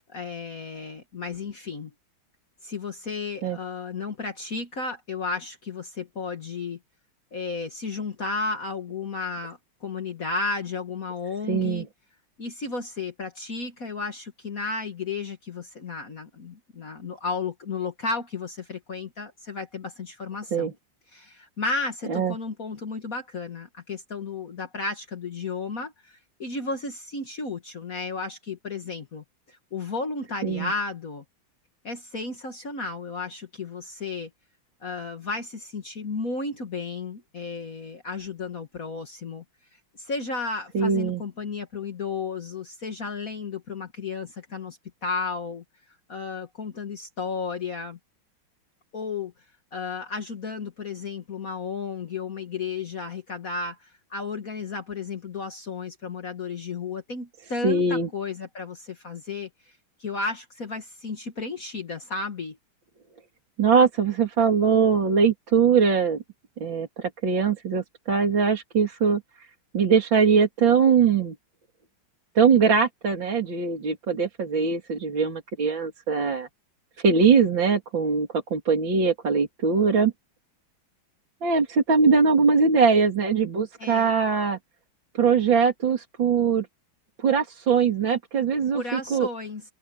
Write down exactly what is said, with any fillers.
Eh, mas enfim, se você, É. hã, não pratica, eu acho que você pode, eh, se juntar a alguma comunidade, alguma ONG, Sim. e se você pratica, eu acho que na igreja que você na na na no ao lo no local que você frequenta, você vai ter bastante informação. Sei. Mas você tocou É. num ponto muito bacana, a questão do da prática do idioma e de você se sentir útil, né. Eu acho que, por exemplo, o Sim. voluntariado é sensacional. Eu acho que você, hã, vai se sentir muito bem, eh, ajudando ao próximo, seja fazendo Sim. companhia para um idoso, seja lendo para uma criança que tá no hospital, hã, contando história, ou, hã, ajudando, por exemplo, uma ONG ou uma igreja a arrecadar a organizar, por exemplo, doações para moradores de rua. Tem tanta Sim. coisa para você fazer, que eu acho que você vai se sentir preenchida, sabe. Nossa, você falou leitura, eh, pra crianças em hospitais, eu acho que isso me deixaria tão tão grata, né, de de poder fazer isso, de ver uma criança feliz, né, com com a companhia, com a leitura. É, você tá me dando algumas ideias, né, de É. buscar projetos por por ações, né, porque às vezes eu Por fico ações.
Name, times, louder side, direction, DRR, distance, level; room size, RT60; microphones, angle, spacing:
voice 1, 0.1-1.9 2.6-6.8 7.3-11.9 12.4-20.7 21.1-31.2 31.8-34.3 34.8-39.4 40.0-45.6 46.1-48.0 48.9-49.3 49.7-62.6 83.8-84.1 88.7-89.6, left 4 dB, 45° left, 2.1 m, -33 dB
voice 2, 11.5-11.8 20.5-20.7 22.1-22.3 30.4-30.7 40.7-41.2 57.6-58.1 63.6-66.2 66.6-69.2 69.7-71.3 72.3-76.5 77.0-80.1 81.4-84.6 85.1-86.7 87.2-89.3, right 5 dB, 65° right, 3.5 m, -21 dB
open air
omnidirectional pair, 2.2 m